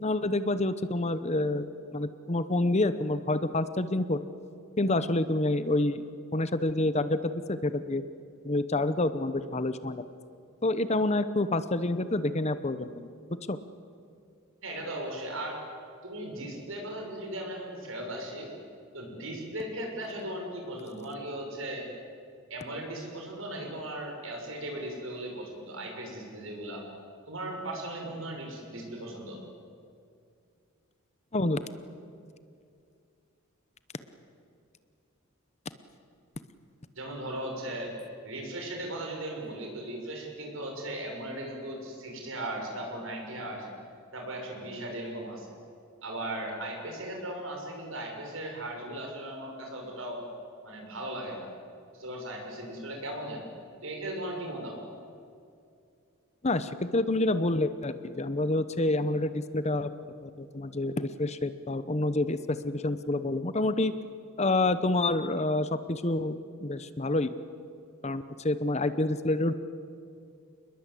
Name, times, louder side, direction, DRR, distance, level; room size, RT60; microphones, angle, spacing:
voice 1, 0.0-1.7 1.9-4.2 4.8-6.0 6.3-8.0 8.4-10.0 10.6-13.1 13.5-13.6 31.3-31.6 56.4-59.9 60.2-63.9 64.4-67.3 68.0-69.5, left 2 dB, 30° left, 12 dB, 0.9 m, -28 dB
voice 2, 14.6-15.6 16.0-18.5 18.9-21.9 22.5-26.8 27.3-29.4 37.0-37.9 38.2-43.7 44.1-45.6 46.0-50.2 50.6-51.5 51.9-53.5 53.8-54.9, right 1 dB, 70° right, 2 dB, 6.2 m, -37 dB
28.5 x 21.0 x 8.4 m, 2.4 s
head